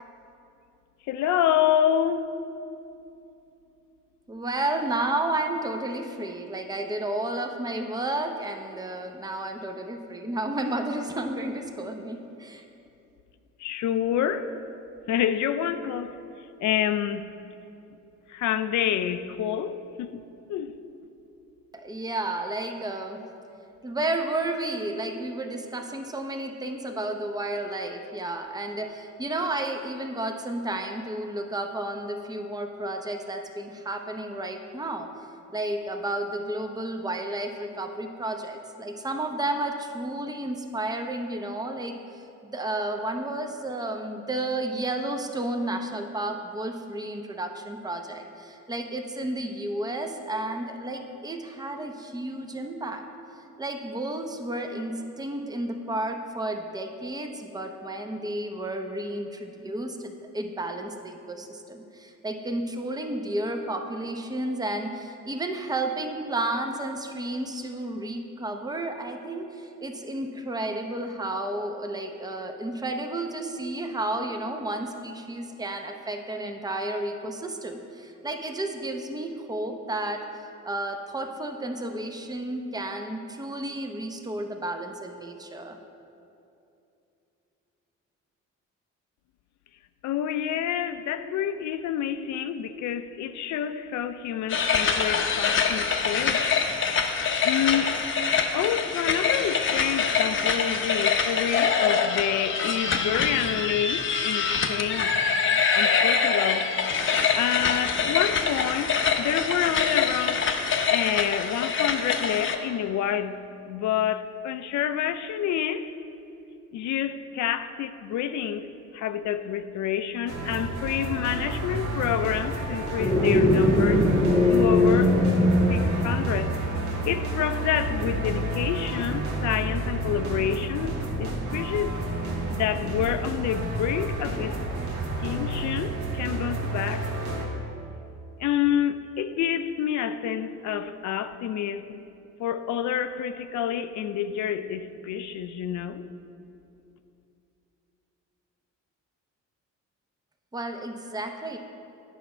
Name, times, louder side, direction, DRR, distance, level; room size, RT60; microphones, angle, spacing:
voice 1, 1.1-2.3 13.6-14.5 15.1-16.1 16.6-17.2 18.3-20.2 20.5-20.8 90.0-96.5 97.4-98.0 98.5-105.1 105.7-106.7 107.3-110.5 110.9-113.4 113.7-115.9 116.7-118.7 118.9-124.1 124.5-125.2 125.7-126.5 127.0-131.9 132.5-134.6 135.2-137.1 138.4-142.0 142.4-146.0, left 10 dB, 70° left, 11 dB, 0.5 m, -28 dB
voice 2, 4.3-12.6 21.7-23.2 23.8-35.1 35.5-53.0 53.6-85.8 150.5-151.6, right 1 dB, 15° right, 4 dB, 0.7 m, -32 dB
sound 1, 94.5-112.6, left 6 dB, 40° left, 0.7 m, -25 dB
sound 2, 120.3-137.5, right 1 dB, 80° right, 1.4 m, -30 dB
sound 3, 123.0-126.6, left 1 dB, 5° left, 1.1 m, -21 dB
9.2 x 5.7 x 4.3 m, 2.8 s
cardioid pair, 90°, 30 cm